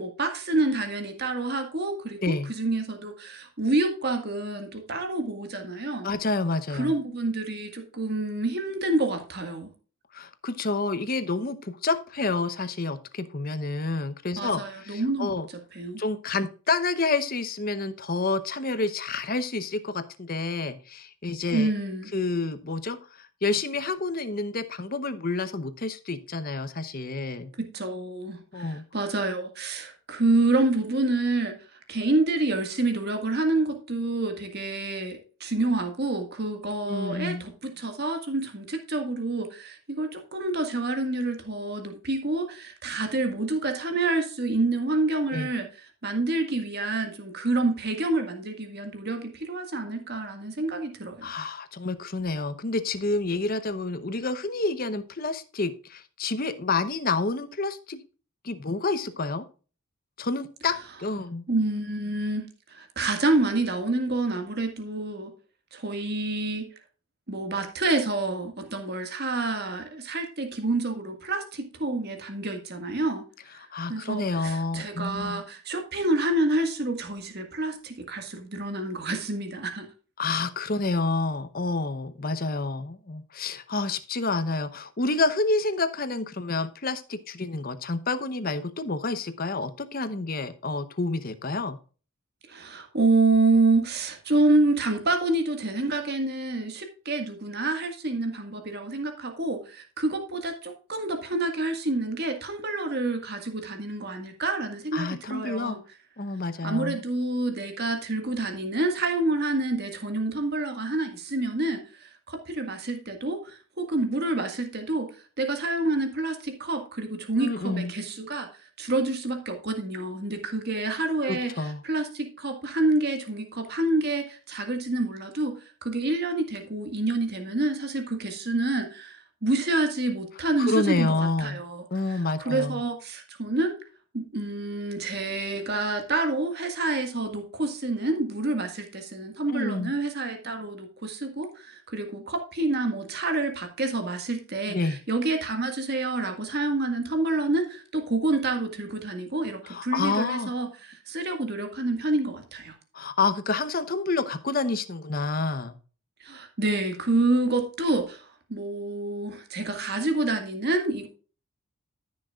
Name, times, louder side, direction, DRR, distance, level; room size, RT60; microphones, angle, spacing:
voice 1, 0.0-6.1 6.7-9.7 14.4-15.4 15.7-16.0 21.5-22.1 27.6-31.6 31.9-45.7 46.0-51.3 61.5-65.3 65.7-66.7 67.3-73.2 73.5-79.9 92.5-105.8 106.6-115.1 115.4-118.5 118.8-133.8 134.1-152.7 156.2-161.1, right 2 dB, 50° right, 5 dB, 1.8 m, -28 dB
voice 2, 6.0-6.9 10.1-15.5 16.0-21.7 22.1-27.5 28.5-28.8 36.8-37.4 45.3-45.5 51.2-58.0 58.4-59.5 60.2-61.5 73.7-75.4 80.2-91.8 104.9-105.8 106.2-107.0 117.4-117.9 121.3-121.8 130.6-131.6 131.9-132.8 139.5-139.9 144.7-145.0 149.6-150.5 152.9-155.8, left 3 dB, 45° left, 12 dB, 0.9 m, -29 dB
14.5 x 6.4 x 2.4 m, 0.36 s
head